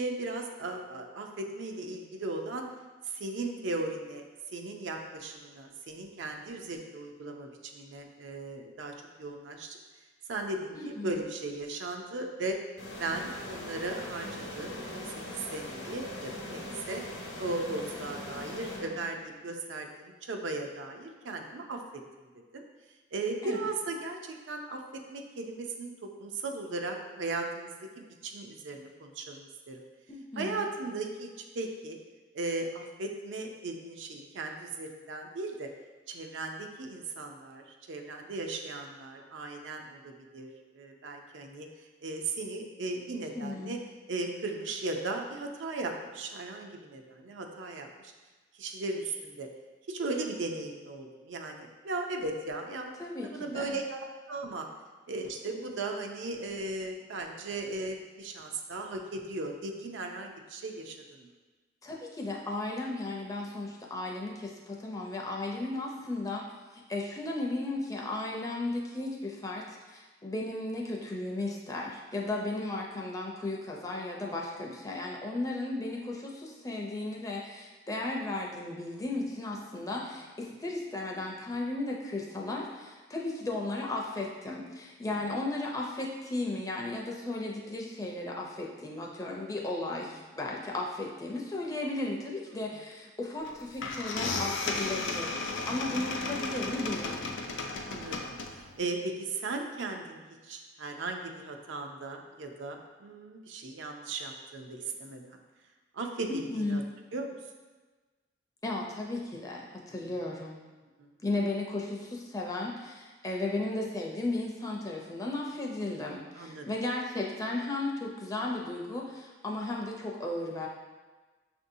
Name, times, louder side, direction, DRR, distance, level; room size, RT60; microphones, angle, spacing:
voice 1, 0.0-2.7 3.1-4.2 4.5-9.8 10.3-12.6 13.0-15.1 15.5-17.0 17.4-21.8 22.2-22.6 23.1-24.8 25.1-25.9 26.2-29.8 30.4-31.3 31.6-32.0 32.3-35.7 36.1-41.7 42.0-43.8 44.1-48.1 48.6-49.5 49.9-52.9 53.3-54.7 55.1-61.3 85.1-85.2 89.8-89.9 95.7-96.1 97.8-98.3 98.8-105.4 105.9-106.8 107.1-107.4 111.0-111.1 116.4-116.7, right 2 dB, 75° right, 3 dB, 0.4 m, -37 dB
voice 2, 10.7-11.2 23.4-23.6 30.1-30.7 43.1-43.8 53.0-53.7 61.8-66.4 66.9-97.3 106.3-106.8 108.6-110.6 111.2-120.7, left 2 dB, 20° left, -1 dB, 0.4 m, -35 dB
sound 1, 12.8-19.4, left 1 dB, 65° left, 0.9 m, -41 dB
sound 2, 93.4-93.5 93.8-98.8, left 3 dB, 80° left, 0.4 m, -34 dB
6.0 x 2.6 x 2.6 m, 1.3 s
head